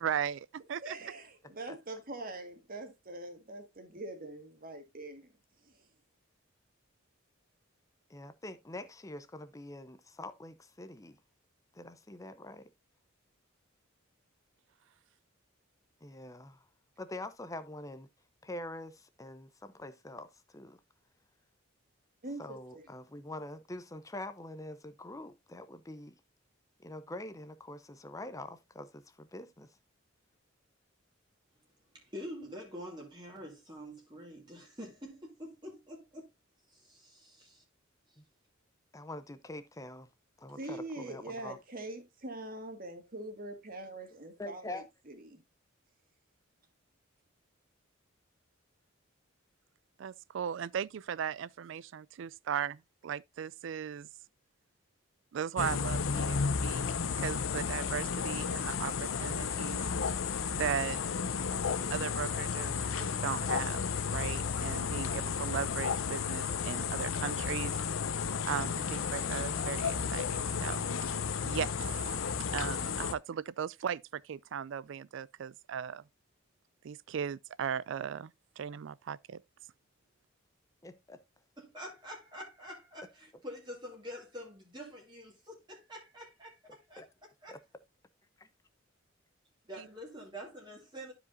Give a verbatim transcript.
Right. That's the point. That's the that's the given right there. Yeah, I think next year it's going to be in Salt Lake City. Did I see that right? Yeah. But they also have one in Paris and someplace else too. So uh, if we want to do some traveling as a group, that would be, you know, great. And of course, it's a write-off because it's for business. Ooh, that going to Paris sounds great. I want to do Cape Town. I want to try to pull that one yeah, off. Cape Town, Vancouver, Paris, and Salt Lake City. That's cool. And thank you for that information too, Star. Like this is this is why I love being because of the diversity and the opportunities that other brokerages just don't have, right? And being able to leverage business in other countries, um, things like that is very exciting. So yes. Um, I'll have to look at those flights for Cape Town though, Vanda, because uh these kids are uh draining my pockets. Put it to some good, some different use. that, listen, that's an incentive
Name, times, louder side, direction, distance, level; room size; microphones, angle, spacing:
voice 1, 0.0-1.0 50.0-54.1 55.3-59.8 60.6-61.0 61.9-67.7 68.4-70.9 71.4-72.0 72.5-76.0 76.8-79.4 89.8-89.9, right 8 dB, 65° right, 0.3 m, -37 dB
voice 2, 0.8-5.3 5.6-5.9 22.2-22.8 40.6-45.4, right 2 dB, 45° right, 1.7 m, -43 dB
voice 3, 8.1-11.2 11.7-12.7 16.0-16.7 17.0-18.1 18.4-20.8 22.4-26.2 26.8-29.8 38.2-38.3 38.9-40.1 40.4-41.6 44.4-44.9 80.8-81.2 87.0-87.1 87.5-87.6 88.4-88.5, left 1 dB, 15° left, 0.6 m, -45 dB
voice 4, 31.9-36.3 36.7-37.6 38.1-38.2 81.6-87.0 87.4-87.6 89.6-91.1, equal, 20° right, 2.3 m, -46 dB
sound 1, 55.6-73.1, left 6 dB, 80° left, 0.7 m, -33 dB
12.5 x 5.0 x 2.5 m
head